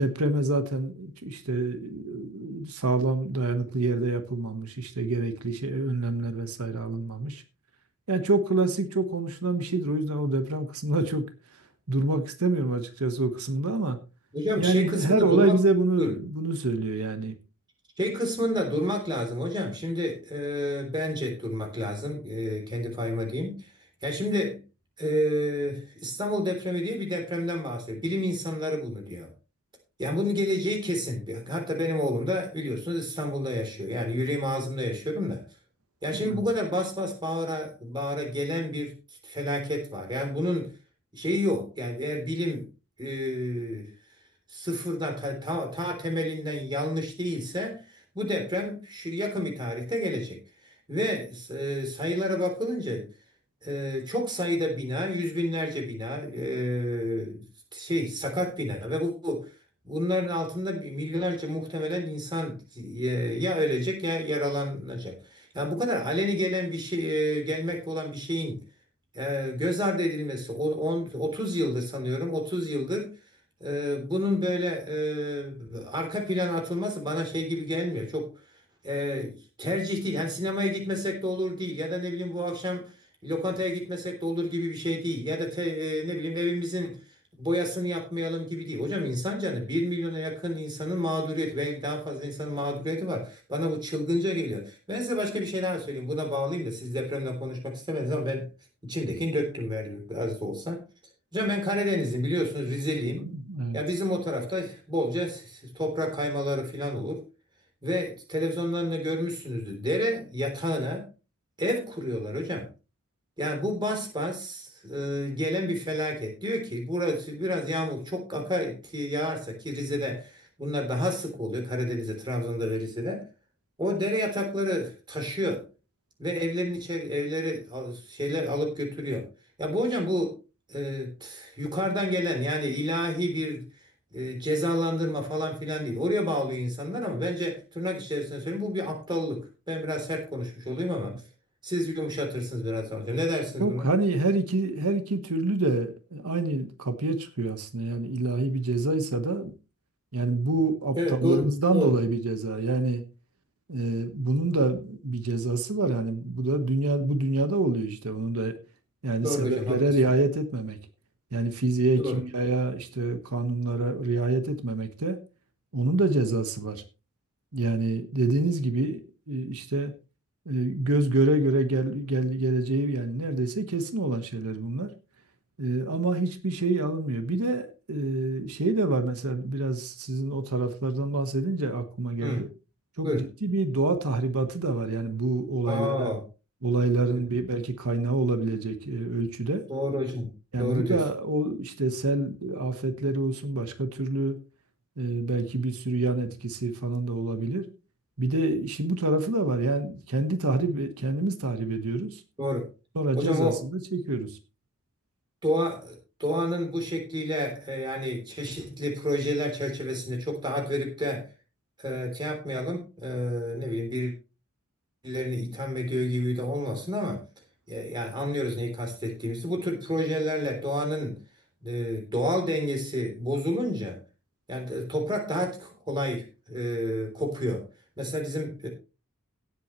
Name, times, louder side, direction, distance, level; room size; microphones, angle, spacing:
voice 1, 0.0-7.4 8.1-11.2 11.9-14.0 14.6-17.3 36.2-36.4 103.2-103.8 143.6-149.5 150.1-153.0 153.7-158.5 159.0-160.8 161.3-165.2 165.7-166.8 167.5-169.0 169.3-169.9 170.5-174.9 175.6-182.5 183.0-186.1 186.6-189.6 190.5-194.4 195.0-197.7 198.2-202.2 202.9-204.4, right 2 dB, 85° right, 1.3 m, -27 dB
voice 2, 14.3-15.6 16.0-16.2 18.0-23.7 24.0-24.6 25.0-29.3 30.0-35.4 36.0-38.9 39.2-40.7 41.1-42.7 43.0-43.9 44.5-47.8 48.1-50.4 50.9-53.1 53.6-57.4 57.7-59.5 59.8-68.6 69.1-73.1 73.6-78.3 78.8-79.3 79.6-82.9 83.2-87.0 87.4-98.5 98.8-100.8 101.3-103.3 103.7-107.2 107.8-111.1 111.6-112.7 113.4-123.2 123.8-125.6 126.2-129.3 129.6-130.3 130.7-133.6 134.1-141.1 141.6-143.9 151.0-151.9 159.2-159.8 160.0-160.1 162.0-162.2 182.2-182.4 183.0-183.2 185.7-186.2 187.1-187.2 189.7-190.3 190.6-191.0 202.4-202.7 203.1-203.6 205.4-211.2 211.8-214.1 215.0-217.2 217.7-221.2 221.6-224.0 224.5-227.6 228.0-228.7, left 1 dB, 20° right, 3.4 m, -29 dB
17.5 x 8.1 x 3.1 m
head